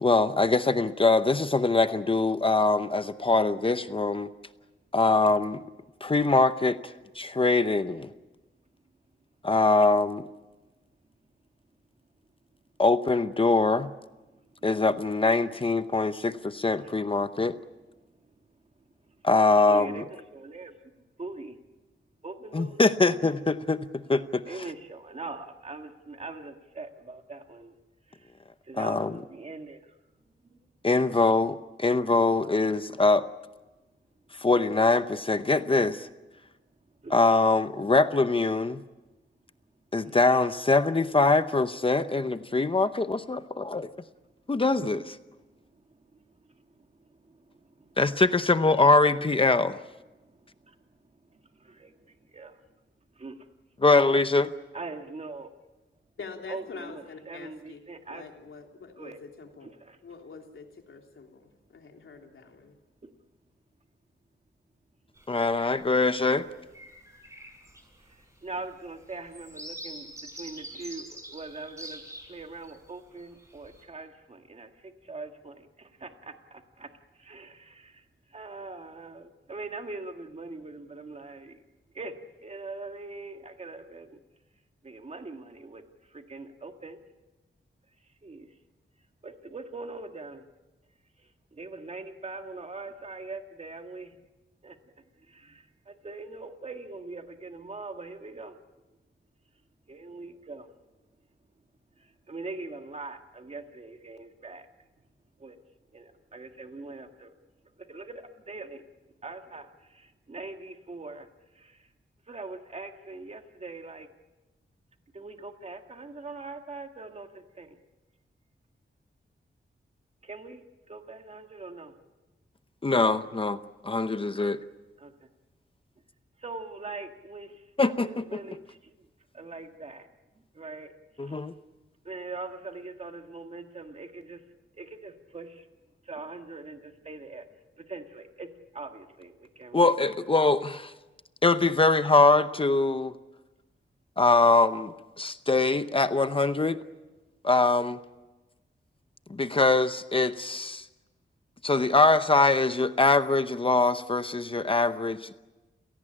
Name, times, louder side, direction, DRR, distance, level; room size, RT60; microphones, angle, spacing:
voice 1, 0.0-4.3 4.9-5.6 6.0-8.1 9.4-10.3 12.8-13.9 14.6-17.6 19.2-20.0 22.5-24.4 28.8-29.1 30.8-33.3 34.3-36.1 37.1-38.8 39.9-43.9 44.5-45.2 48.0-49.8 53.8-54.5 65.3-66.5 122.8-123.6 123.8-124.6 127.8-128.1 131.2-131.5 139.7-140.9 141.4-143.1 144.2-146.8 147.4-148.0 149.3-150.9 151.6-155.3, left 3 dB, 25° left, 11 dB, 0.8 m, -23 dB
voice 2, 19.7-20.7 21.2-21.6 22.2-22.8 24.5-27.7 28.1-28.3 28.6-29.9 30.5-30.6 37.0-37.2 45.6-46.2 46.5-46.9 47.1-48.0 50.3-50.8 51.3-52.6 53.1-53.4 54.7-55.5 56.5-58.2 59.0-59.2 59.6-60.0 63.0-63.1 68.1-72.0 72.3-81.6 81.9-84.2 84.8-87.0 88.2-88.5 89.2-90.4 91.2-94.2 94.6-94.8 95.3-98.6 99.9-100.7 102.0-104.7 105.4-105.6 105.9-107.3 107.9-108.8 109.2-111.3 111.5-111.9 112.3-114.1 115.1-117.8 120.2-121.9 125.0-125.1 126.4-129.0 129.3-130.1 130.5-130.9 131.2-131.5 132.0-134.4 134.7-135.7 136.0-137.4 137.8-139.9, right 3 dB, 30° right, 5 dB, 1.8 m, -42 dB
voice 3, 56.2-57.8 58.1-59.7 60.0-62.7, left 4 dB, 80° left, 2 dB, 3.4 m, -45 dB
sound 1, 65.2-65.8 66.2-66.4 66.7-72.7 73.2-73.8, right 1 dB, 15° right, 5.6 m, -45 dB
29.0 x 17.5 x 8.7 m, 1.1 s
wide cardioid pair, 175°, 20 cm